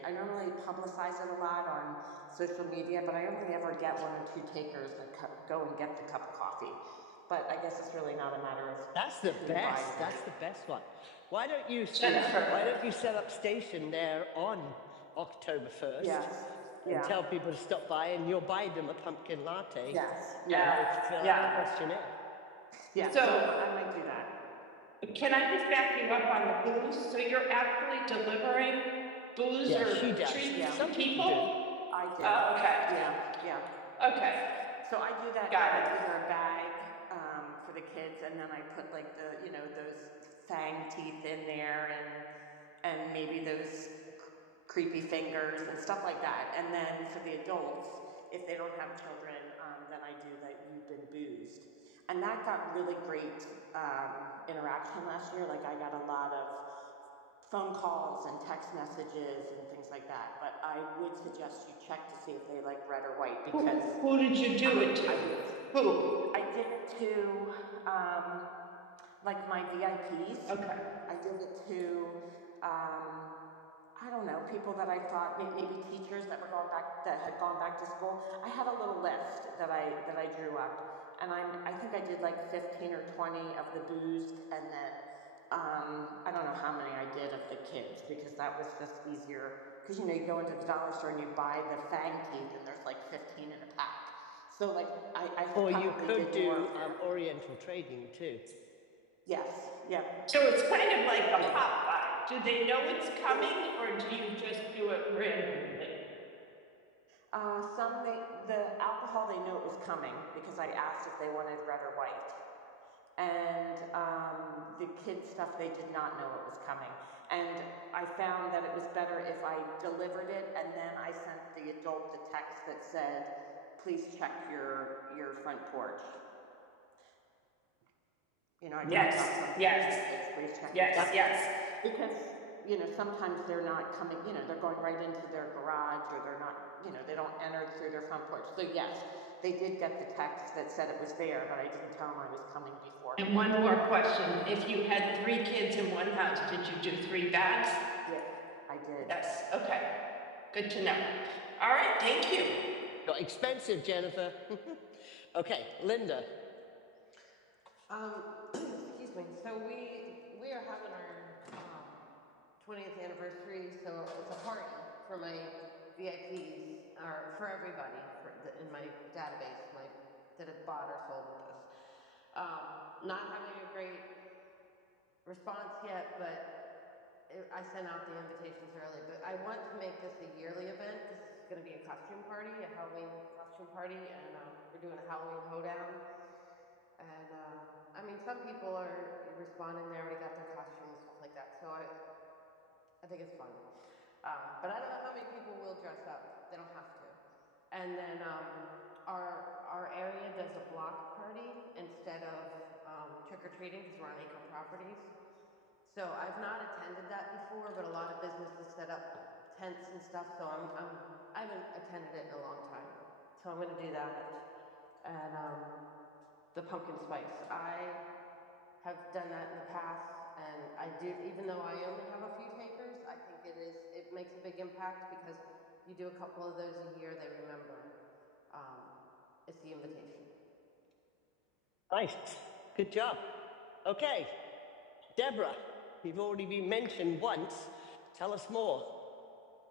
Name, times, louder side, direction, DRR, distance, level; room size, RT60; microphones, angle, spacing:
voice 1, 0.0-7.0 7.3-8.9 9.3-10.2 12.0-12.3 16.0-16.5 16.8-17.1 19.8-20.7 22.7-24.3 30.5-30.8 31.9-33.7 34.3-34.4 34.8-40.1 40.5-42.2 42.8-43.9 44.2-44.3 44.7-51.6 51.9-56.5 57.5-63.8 64.6-65.5 66.3-68.4 69.2-70.6 71.1-73.3 74.0-80.7 81.2-85.0 85.5-89.5 89.8-96.9 99.3-100.1 101.4-101.6 103.3-103.5 107.3-112.2 113.2-117.7 117.9-123.3 123.8-126.2 128.6-129.7 130.1-131.3 131.8-132.3 132.6-143.4 148.1-148.3 148.7-149.1, right 7 dB, 60° right, 4 dB, 0.9 m, -38 dB
voice 2, 8.9-10.1 10.4-12.1 12.5-14.7 15.2-16.1 16.8-20.0 20.6-22.1 29.7-31.5 95.5-98.4 130.9-131.1 153.1-156.3 231.9-232.5 232.7-233.2 233.8-234.3 235.2-235.6 236.0-238.8, left 10 dB, 45° left, 11 dB, 0.4 m, -36 dB
voice 3, 11.9-12.5 20.5-20.8 21.2-21.5 23.1-23.4 25.1-28.8 29.4-30.0 30.3-30.5 31.0-31.4 32.2-32.8 34.0-34.3 35.5-35.8 63.5-63.6 64.0-65.2 65.7-66.0 70.5-70.8 100.3-106.0 128.8-129.1 129.6-129.8 130.7-131.3 143.2-147.8 149.1-149.8 150.5-151.0 151.2-152.5, right 3 dB, 10° right, -4 dB, 2.0 m, -30 dB
voice 4, 157.1-157.4 157.8-158.2 158.5-162.0 162.6-165.5 166.0-169.9 170.4-174.0 175.3-176.4 177.3-186.0 187.0-191.9 193.0-196.2 196.5-197.2 197.7-198.7 199.1-205.0 205.9-209.2 209.5-211.0 211.3-213.0 213.4-214.4 215.0-215.7 216.5-218.1 218.8-224.9 225.2-225.4 225.9-227.9 228.5-228.9 229.5-230.3, left 1 dB, 15° left, 0 dB, 1.6 m, -45 dB
10.5 x 8.4 x 6.3 m, 2.9 s
supercardioid pair, 140°, 0 cm